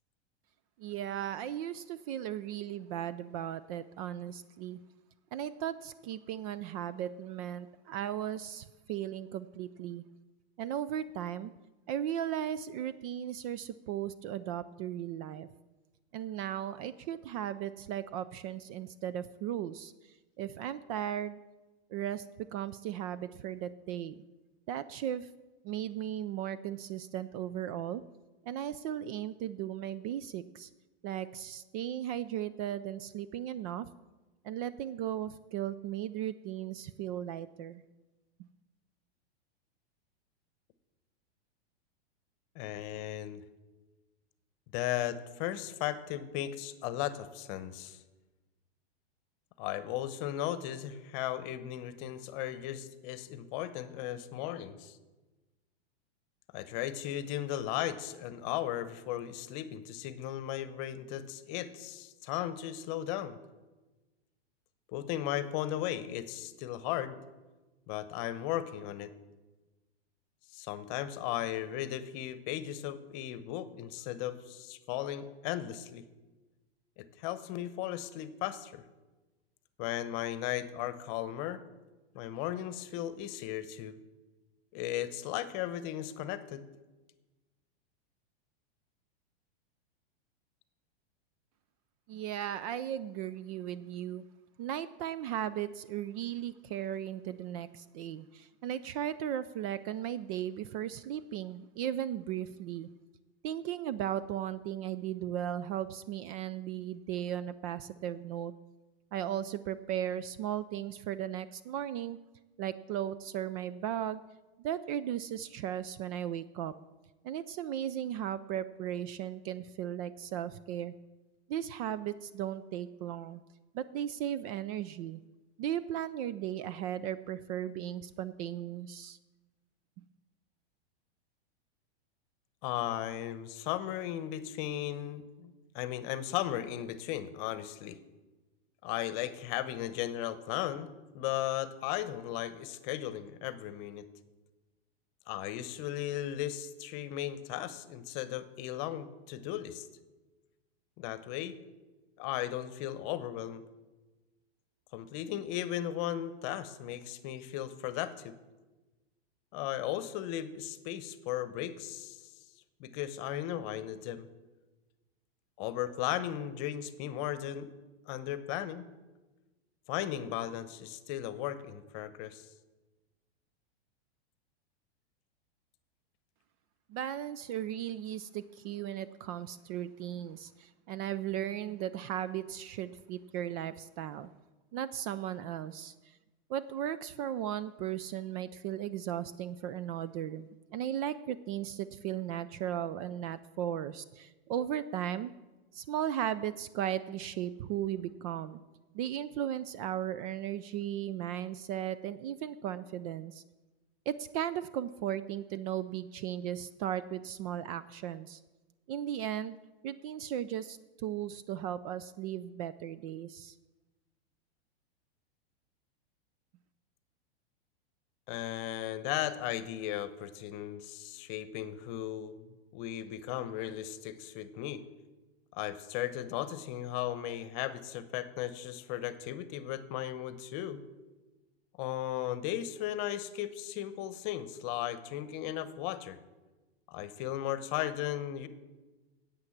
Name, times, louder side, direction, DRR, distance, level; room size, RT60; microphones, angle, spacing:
voice 1, 0.8-4.8 5.3-10.0 10.6-11.5 11.9-15.5 16.1-19.9 20.4-21.4 21.9-24.2 24.7-25.3 25.6-28.0 28.5-30.7 31.0-33.9 34.4-37.8 92.1-94.2 94.6-102.9 103.4-108.5 109.1-112.2 112.6-114.2 114.6-116.7 117.2-120.9 121.5-123.4 123.7-125.2 125.6-129.2 176.9-184.3 184.7-186.2 186.5-195.3 195.7-198.6 198.9-203.4 204.1-208.4 208.9-209.6 209.8-213.6, right 11 dB, 35° right, 15 dB, 0.4 m, -36 dB
voice 2, 42.5-43.4 44.7-48.0 49.6-55.0 56.5-63.4 64.9-67.2 67.9-69.1 70.5-76.0 77.0-78.8 79.8-81.6 82.1-84.0 84.7-86.6 132.6-138.0 138.8-144.1 145.3-149.9 151.0-151.6 152.2-153.6 154.9-158.3 159.5-162.2 162.8-164.3 165.6-167.7 168.1-168.9 169.9-172.5 218.3-224.8 225.5-230.8 231.8-236.2 236.9-238.5, left 12 dB, 40° left, 14 dB, 1.0 m, -36 dB
9.9 x 8.3 x 7.2 m, 1.2 s
hypercardioid pair, 130°, 32 cm